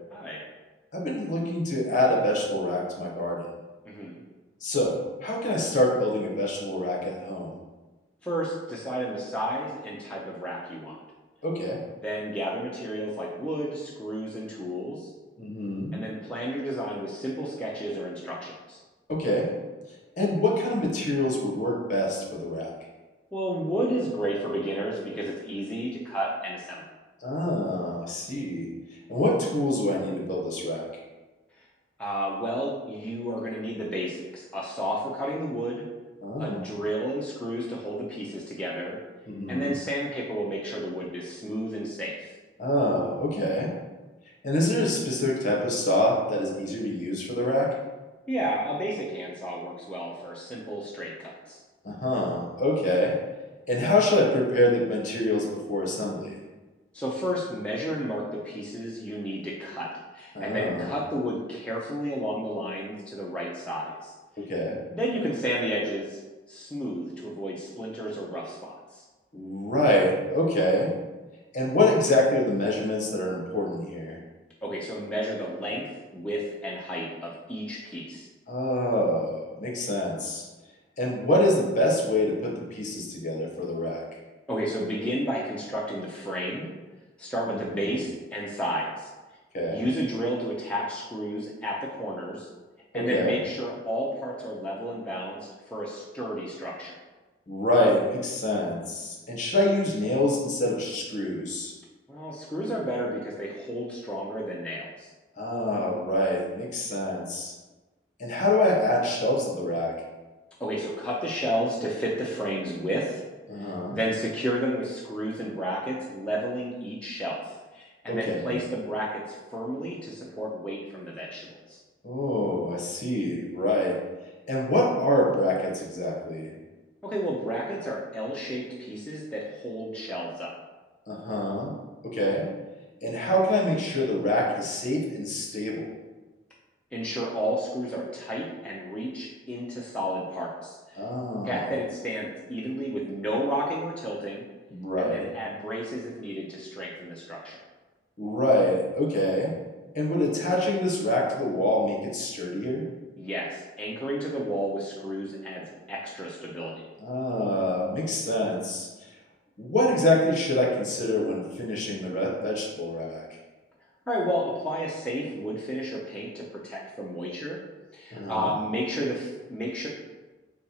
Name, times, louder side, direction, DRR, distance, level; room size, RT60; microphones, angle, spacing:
voice 1, 0.9-3.4 4.6-7.5 11.4-11.8 15.4-16.0 19.2-19.5 20.2-22.7 27.2-28.7 29.1-30.9 36.2-36.7 39.3-39.7 42.6-43.7 44.4-47.7 51.8-53.1 53.7-56.4 60.3-60.9 64.5-64.8 69.3-70.9 71.5-74.2 78.5-80.5 81.0-84.2 87.5-87.9 89.5-89.8 92.9-93.3 97.5-101.7 105.4-107.5 108.2-109.9 113.5-114.0 118.1-118.6 122.0-124.0 124.5-126.5 131.1-131.7 132.1-132.5 133.0-135.9 141.0-141.6 144.7-145.3 148.2-149.5 149.9-152.8 157.0-158.9 159.6-163.2 168.1-168.5, left 1 dB, 45° left, -2 dB, 0.7 m, -26 dB
voice 2, 3.9-4.2 8.2-11.0 12.0-15.1 15.9-18.8 23.3-26.8 32.0-35.8 36.4-39.0 39.5-42.3 48.3-51.6 56.9-64.1 64.9-66.2 66.5-69.0 74.6-78.3 84.5-86.7 87.2-89.1 89.7-92.5 92.9-95.4 95.7-97.0 102.1-105.1 110.6-113.2 113.5-121.8 127.0-130.5 136.9-141.0 141.4-144.4 145.0-147.6 153.2-155.6 155.9-156.9 164.1-167.6 167.9-169.9, equal, 5° left, -5 dB, 0.3 m, -32 dB
4.1 x 2.3 x 2.7 m, 1.2 s
head